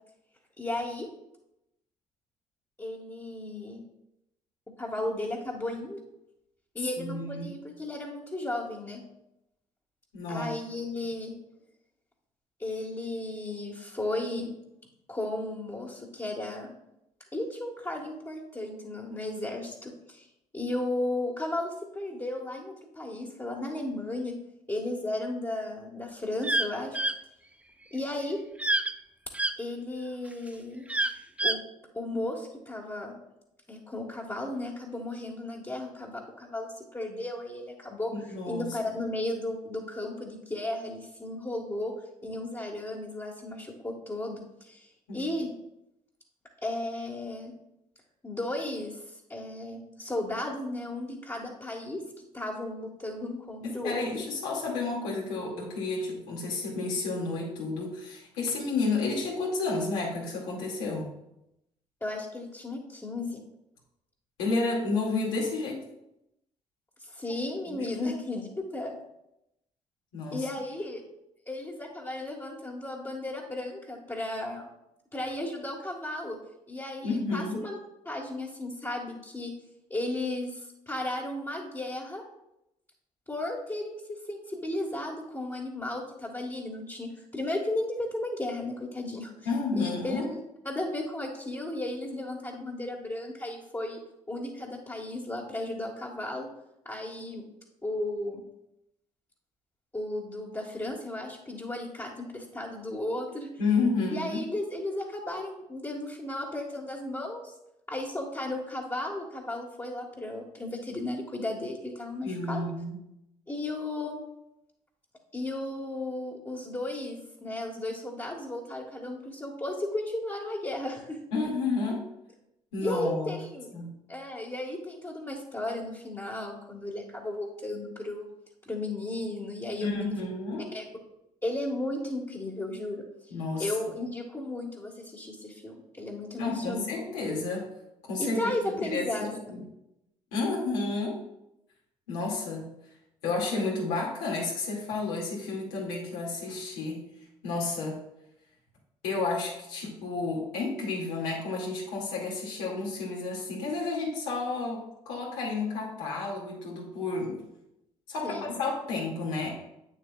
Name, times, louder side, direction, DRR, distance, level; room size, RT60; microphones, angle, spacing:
voice 1, 0.6-1.1 2.8-3.8 4.8-6.0 6.7-9.0 10.3-11.3 12.6-14.5 15.1-16.7 17.3-20.3 20.5-24.3 24.7-27.0 27.9-28.4 29.6-30.8 31.4-31.6 31.9-33.2 33.7-38.1 38.5-41.9 42.2-45.5 46.6-47.5 48.2-54.2 62.0-63.4 67.0-68.9 70.3-71.0 71.5-74.7 75.1-76.4 76.7-77.8 78.0-79.5 79.9-82.2 83.3-89.3 89.7-90.2 90.6-94.0 94.3-96.5 96.8-97.4 97.8-98.4 99.9-103.5 104.1-107.4 107.9-112.6 113.5-114.2 115.3-121.2 122.8-123.7 124.1-128.3 128.7-130.1 130.7-130.8 131.4-133.3 133.6-136.8 138.2-139.4 158.2-158.5, left 1 dB, 15° left, -4 dB, 1.6 m, -34 dB
voice 2, 7.0-7.5 10.1-10.6 38.1-38.8 45.1-45.3 53.6-61.1 64.4-65.8 67.7-68.1 70.1-70.5 77.0-77.6 89.5-90.3 103.6-104.4 112.2-113.0 121.3-122.0 122.7-123.4 123.7-123.9 129.8-130.7 133.3-133.7 136.4-137.7 138.0-139.6 140.3-141.2 142.1-142.7 143.2-147.0 147.4-148.0 149.0-157.4 158.1-159.5, left 3 dB, 80° left, -3 dB, 2.3 m, -31 dB
sound 1, 26.4-26.7 26.9-27.1 28.6-28.9 29.3-29.5 30.9-31.6, right 2 dB, 10° right, 0.5 m, -26 dB
8.6 x 7.1 x 2.4 m, 0.84 s
hypercardioid pair, 50°, 16 cm